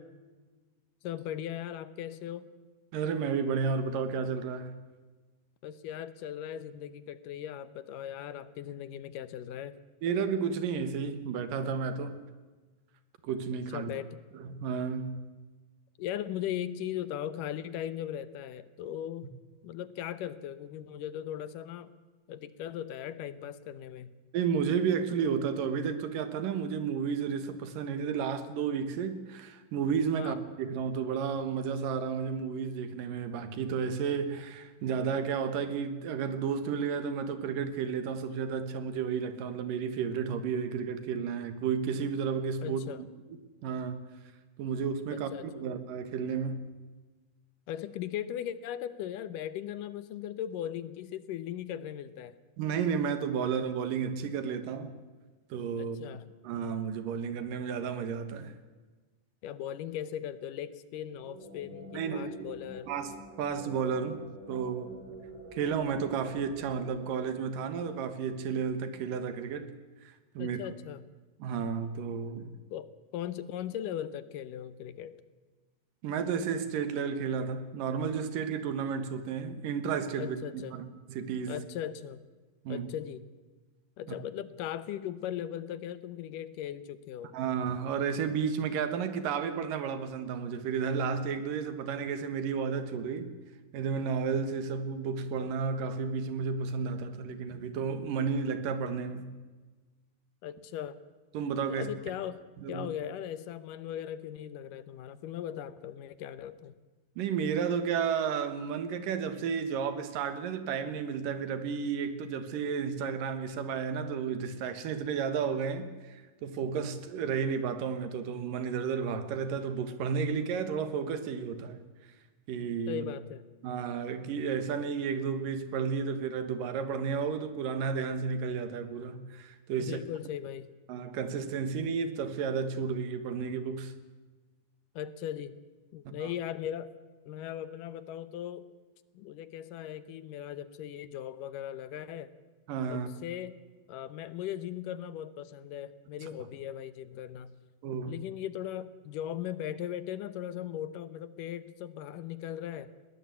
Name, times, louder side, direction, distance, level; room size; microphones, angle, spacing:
voice 1, 1.0-2.5 5.6-9.8 13.7-14.2 16.0-19.3 19.6-21.9 22.3-24.1 30.2-30.4 42.6-43.0 45.1-45.7 47.7-52.4 55.8-56.2 59.4-62.9 70.4-71.0 72.7-72.9 73.1-75.2 80.2-80.7 81.5-82.2 82.7-83.2 84.0-87.3 100.4-101.0 101.8-102.4 102.7-106.7 122.9-123.4 129.8-130.7 135.0-135.6 135.9-136.9 137.3-138.7 139.1-142.3 142.9-143.6 143.9-147.5 148.1-152.9, left 11 dB, 80° left, 2.5 m, -38 dB
voice 2, 2.9-4.8 10.0-12.2 13.2-13.9 14.3-15.2 24.3-42.8 43.6-44.1 44.6-46.7 52.6-54.9 55.5-56.0 56.4-58.5 61.9-62.6 62.9-64.9 65.5-69.7 70.0-70.6 71.4-72.5 76.0-81.6 82.6-82.9 87.3-93.4 93.7-99.3 101.3-101.9 102.6-102.9 107.2-121.8 122.5-123.1 123.6-130.0 130.9-133.9 136.2-136.3 142.7-143.1 147.8-148.1, right 6 dB, 80° right, 3.1 m, -32 dB
sound 1, 61.0-68.4, right 1 dB, 10° right, 3.0 m, -48 dB
21.0 x 18.0 x 8.4 m
omnidirectional pair, 3.9 m